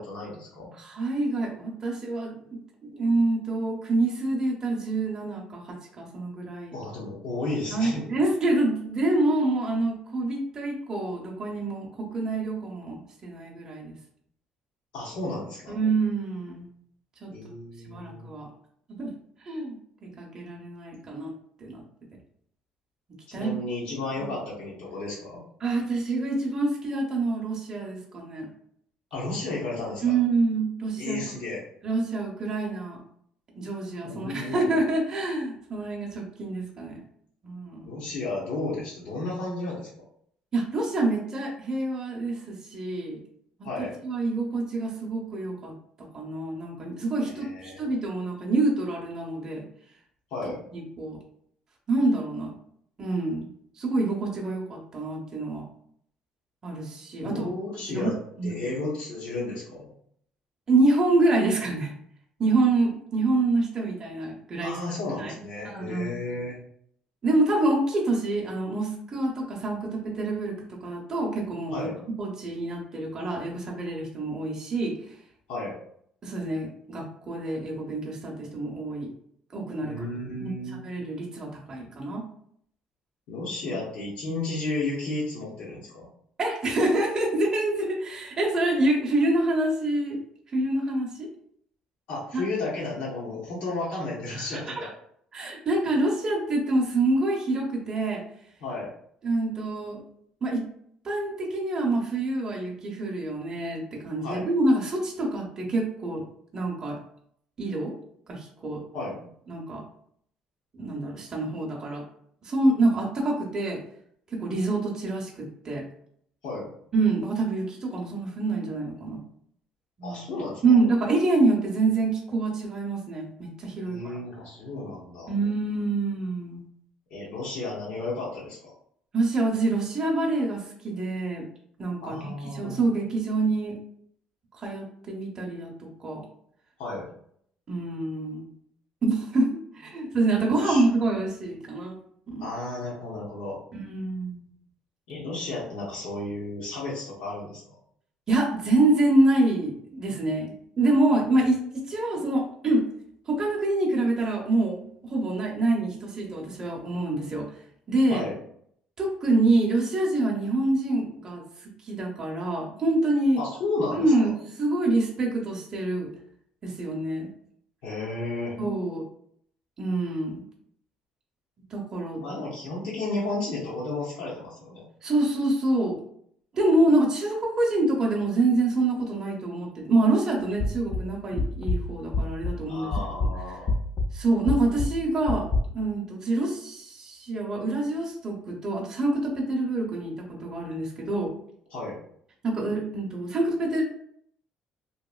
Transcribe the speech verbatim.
ことないですか？海外、私は、うーんと、国数で言ったらじゅうななかはちかそのぐらいああ、でも多いですなんね。ですけど、でも、もう、あの、コビット以降どこにも国内旅行もしてないぐらいです。あ、そうなんですうーか。ん、ちょっえとしばらくえ。は出かけられないかなってなってて。行きたいちなみに一番良かった国どこですか？あ、私が一番好きだったのはロシアですかね。あ、ロシア行かれたんですうか？ん、ロシアええ、すげえ。ロシア、ウクライナ、ジョージア、おそのお。その辺が直近ですかね。うん。ロシアどうでした？どんな感じなんですか？いや、ロシアめっちゃ平和ですし、はい。私は居心地がすごく良かったかな。なんか、すごい、へひと人え。々もなんかニュートラルなので、特はい。にこう、なんだろうな、うん、すごい居心地が良かったなっていうのはあるし、あと、ロシアっうん。て英語通じるんですか？日本ぐらいですかね。日本日本の人みたいなぐらいしああ、そうなんでかない。すね。へうんうん。え。でも多分おっきい都市、あの、モスクワとかサンクトペテルブルクとかだと、結構もうはい。観光地になってるから英語喋れる人も多いしはい。そうですね、学校で英語勉強したって人も多い多くなうるから、ね、ーん。喋れる率は高いかな。ロシアって一日中雪積もってるんですか？え！全然、え、それ、ゆ冬の話冬の話？あ、な冬だけななんかもうほんと分かんないんで、ロシアとか。なんかロシアって言ってもすんごい広くて、はい。うんと、ま、一般的には、ま、冬は雪降るよねって感じで、ではい。もなんかソチとかって結構なんか緯度がひこはい。う、なんか、なんだろう、下の方だから、そんなんかあったかくて、結構リゾート地らしくって、はい。うん、だから多分雪とかもそんな降んないんじゃないのかな。うあ、ん。そうなんすか？うん、だからエリアによって全然気候は違いますね。めっちゃ広いから。ええ、あ、そうなんうーだ。ん。え、ロシア何が良かったですか？ロシア、私ロシアバレエが好きで、なんか劇場ああ。そう、劇場に通ってみたりだとかはい。うーん。そうですね、あとご飯もすごい美味しいかな。うん。ああ、なるほどなるほど。うーん。え、ロシアってなんかそういう差別とかあるんですか？いや、全然ないですね。でも、ま、い一応その他の国に比べたらもうほぼないないに等しいと私は思うんですよ。で、はい。特にロシア人は日本人が好きだから、ほんとにあ、そうなんですうん、か？すごいリスペクトしてるですよね。へえ。そう、うん。だからま、でも基本的に日本人にどこでも好かれてますよね。そうそうそう。でも、なんか中国人とかでも全然そんなことないと思って、まあ、ロシアとね、中国仲いい方だからあれだと思うんですけど、ああ。そう、なんか私が、うんと、私ロシアはウラジオストクと、あとサンクトペテルブルクに行ったことがあるんですけどはい。なんか、ううんと、サンクトペテ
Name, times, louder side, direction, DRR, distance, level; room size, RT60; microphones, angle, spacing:
voice 1, 0.0-0.7 6.7-8.0 14.9-15.7 17.3-18.3 23.3-25.4 29.1-30.2 31.0-31.6 34.0-34.8 37.8-39.9 43.6-43.9 47.2-47.9 50.3-50.6 57.2-58.1 58.4-59.9 64.6-66.6 71.7-72.0 75.5-75.8 79.8-80.8 83.3-86.1 92.1-94.9 98.6-98.9 104.2-104.5 108.9-109.1 116.4-116.7 120.0-120.6 123.8-125.3 127.1-128.7 132.0-132.8 136.8-137.1 139.9-140.0 140.4-140.9 142.4-143.6 145.1-147.8 158.1-158.3 163.4-164.3 167.8-168.5 172.2-174.8 182.7-183.7 191.7-192.0, left 2 dB, 85° left, -6 dB, 0.9 m, -33 dB
voice 2, 0.8-6.7 7.7-13.9 15.7-16.7 17.2-17.3 17.9-18.5 19.0-19.1 19.5-21.3 21.6-21.8 23.3-23.5 24.2-24.3 25.6-28.5 30.0-31.3 31.8-33.0 33.6-37.0 37.4-37.9 40.5-43.2 44.0-45.7 46.1-49.6 50.7-51.2 51.9-52.5 53.0-53.5 53.8-55.6 56.6-57.5 57.9-58.1 58.4-58.6 60.7-61.9 62.4-64.7 65.2-65.3 65.6-66.3 67.2-71.9 72.2-74.9 76.2-79.1 79.5-79.9 80.4-80.5 80.8-82.2 86.4-90.2 90.5-91.3 92.3-92.4 94.6-94.9 95.3-98.2 99.2-100.0 100.4-100.6 101.0-106.2 106.5-107.0 107.6-107.9 108.3-108.8 109.5-109.8 110.7-112.0 112.4-113.8 114.3-115.9 116.9-119.2 120.0-120.2 120.6-124.1 125.3-126.7 129.1-131.4 131.8-133.8 134.6-135.7 136.0-136.2 137.7-138.5 139.0-142.0 142.3-142.5 143.7-144.4 148.3-151.6 151.9-152.9 153.3-157.5 157.9-158.2 159.0-163.4 164.0-166.1 166.6-167.3 168.6-169.0 169.8-170.4 171.7-172.2 175.0-176.0 176.5-182.9 184.1-185.5 185.7-191.3 192.4-193.8, right 2 dB, 25° right, -2 dB, 0.6 m, -26 dB
sound 1, 180.6-182.7 182.9-185.6, left 2 dB, 25° left, 0.3 m, -27 dB
2.8 x 2.5 x 2.3 m, 0.65 s
cardioid pair, 170°, 2 cm